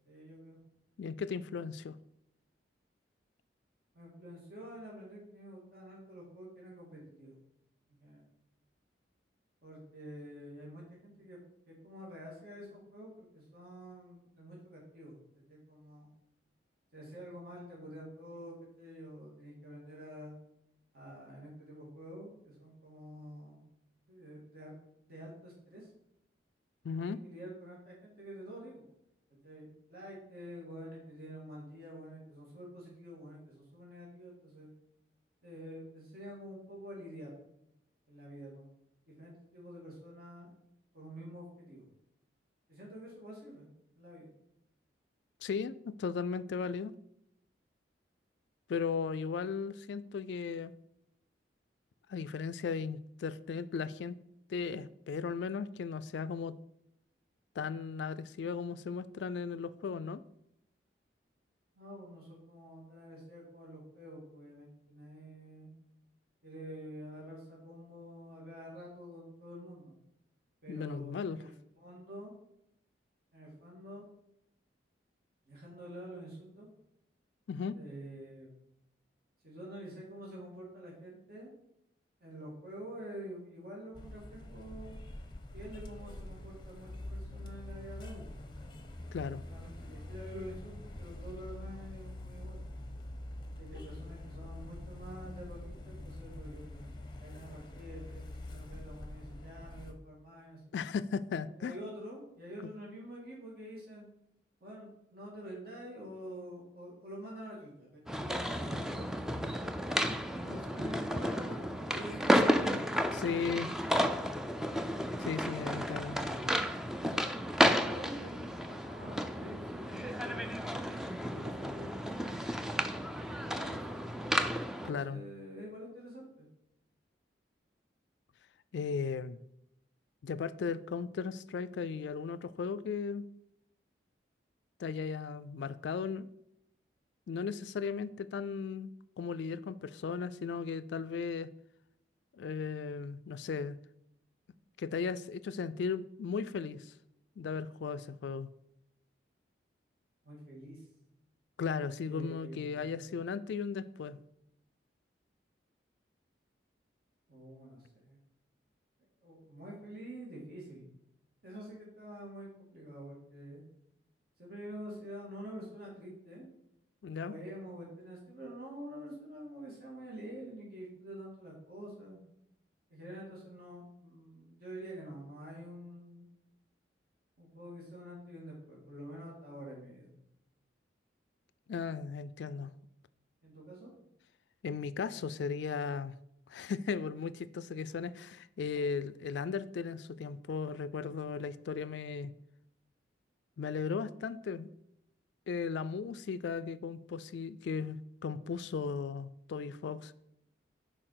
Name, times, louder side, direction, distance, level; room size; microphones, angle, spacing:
voice 1, 0.1-0.6 3.9-7.4 8.0-8.2 9.6-11.4 11.7-15.2 15.5-16.1 16.9-20.4 20.9-23.6 24.1-24.7 25.1-25.9 27.0-28.9 29.4-34.7 35.4-37.3 38.1-38.8 39.2-40.5 40.9-41.9 42.7-43.7 43.9-44.3 61.7-65.7 66.4-70.0 70.6-72.3 73.3-74.0 75.4-76.7 77.7-78.6 79.4-81.5 82.2-85.0 85.5-88.2 89.2-92.6 93.6-96.9 97.2-100.8 101.5-104.1 104.6-110.0 110.4-114.7 115.7-116.5 117.0-122.5 123.1-124.1 124.8-126.5 150.2-150.9 152.0-153.2 157.3-158.2 159.2-160.9 161.4-163.6 164.4-166.5 167.2-172.2 172.9-176.3 177.4-180.1 183.4-183.9, equal, 50° right, 2.3 m, -48 dB
voice 2, 1.0-2.0 26.8-27.2 45.4-46.9 48.7-50.7 52.1-54.2 54.5-56.6 57.6-60.2 70.7-71.4 77.5-77.8 89.1-89.4 100.7-101.8 112.7-112.8 113.1-113.7 115.2-116.2 124.8-125.2 128.7-129.4 130.2-133.3 134.8-136.3 137.3-138.9 139.2-141.5 142.3-143.8 144.8-146.9 147.4-148.5 151.6-154.2 167.0-167.3 181.7-182.7 184.6-186.1 186.5-192.3 193.6-194.7 195.5-200.1, left 5 dB, 70° left, 0.3 m, -36 dB
sound 1, 83.9-99.9, left 1 dB, 25° left, 0.7 m, -45 dB
sound 2, 108.1-124.9, equal, 5° right, 0.4 m, -32 dB
6.6 x 4.8 x 5.8 m
head